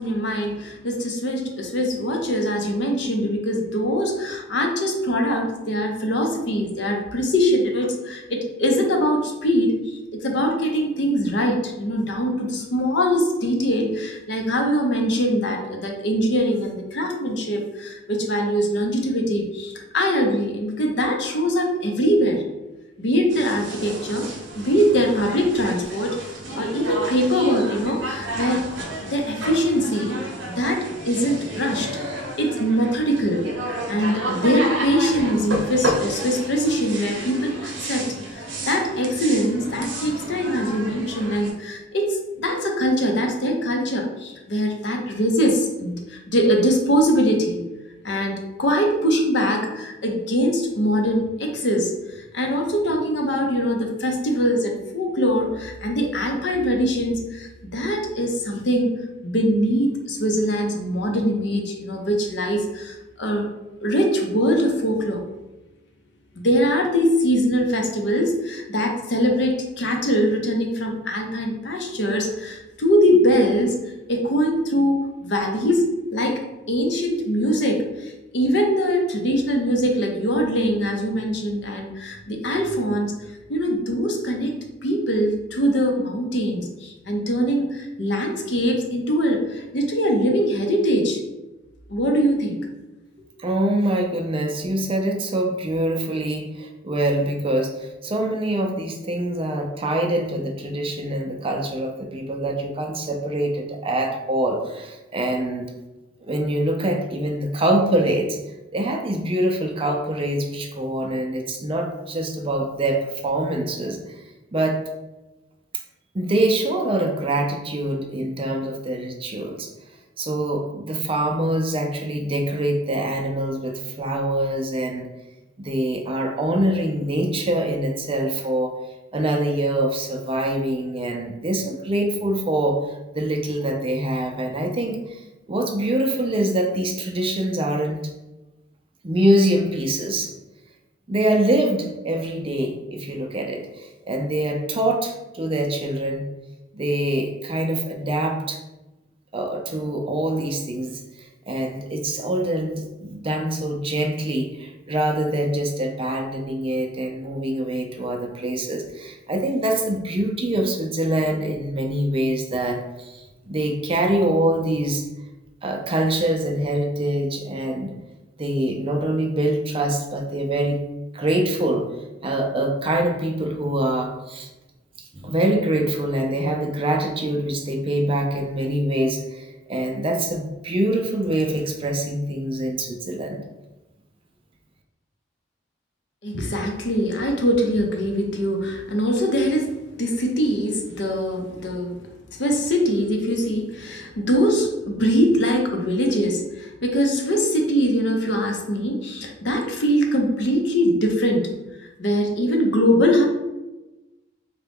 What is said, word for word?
remind is to switch Swiss watches, as you mentioned, because those aren't just products; they are philosophies, they are precision. It's it isn't about speed; it's about getting things right. You know, down to the smallest detail, like how you mentioned that that engineering and the craftsmanship, which values longevity. I agree because that shows up everywhere, be it their architecture, be it their public transport, or even paperwork, you know, where their efficiency that isn't rushed, it's methodical, and their patience with Swiss, Swiss precision, where people accept that excellence that takes time, as you mentioned, and it's that's a culture, that's their culture, where that resists di- disposability and quite pushing back against modern excess. And also talking about, you know, the festivals and folklore and the alpine traditions, that is something beneath Switzerland's modern image, you know, which lies a rich world of folklore. There are these seasonal festivals that celebrate cattle returning from alpine pastures to the bells echoing through valleys like ancient music. Even the traditional music like yodeling, as you mentioned, and the alphorns, you know, those connect people to the mountains and turning landscapes into a literally a living heritage. What do you think? Oh my goodness, you said it so beautifully well because so many of these things are tied into the tradition and the culture of the people that you can't separate it at all. And when you look at even the cow parades, they have these beautiful cow parades which go on, and it's not just about their performances, but they show a lot of gratitude in terms of their rituals. So the farmers actually decorate their animals with flowers, and they are honoring nature in itself for another year of surviving, and they're so grateful for the little that they have. And I think what's beautiful is that these traditions aren't museum pieces, they are lived every day, if you look at it, and they are taught to their children. They kind of adapt uh, to all these things, and it's all done, done so gently rather than just abandoning it and moving away to other places. I think that's the beauty of Switzerland in many ways, that they carry all these uh, cultures and heritage, and they not only build trust but they're very grateful, uh, a kind of people who are very grateful, and they have the gratitude which they pay back in many ways, and that's a beautiful way of expressing things in Switzerland. Exactly, I totally agree with you. And also, there is the cities, the the Swiss cities. If you see, those breathe like villages. Because Swiss cities, you know, if you ask me, that feel completely different. Where even global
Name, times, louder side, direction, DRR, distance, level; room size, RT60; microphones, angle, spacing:
voice 1, 0.0-9.7 10.1-22.4 23.0-24.3 24.5-26.2 26.5-28.6 29.1-30.2 30.6-31.9 32.3-33.4 33.9-47.6 48.0-48.3 48.6-58.9 59.2-63.5 63.8-65.2 66.4-73.7 74.1-75.8 76.1-76.4 76.7-83.1 83.5-84.5 84.8-91.2 91.9-92.6 186.2-189.7 190.0-192.0 192.4-201.5 202.0-203.2, equal, 65° left, 2 dB, 0.6 m, -22 dB
sound 1, 23.3-41.5, right 1 dB, 70° right, 0.7 m, -31 dB
voice 2, 93.4-105.7 106.2-108.4 108.7-114.8 116.1-119.7 120.2-125.1 125.6-128.7 129.1-132.8 133.1-138.0 139.0-140.3 141.1-146.3 146.7-148.6 149.3-165.0 165.6-167.9 168.4-170.8 171.1-171.9 172.2-174.5 175.1-183.4, right 1 dB, 30° right, 3 dB, 0.4 m, -24 dB
3.8 x 2.2 x 3.4 m, 1.0 s
head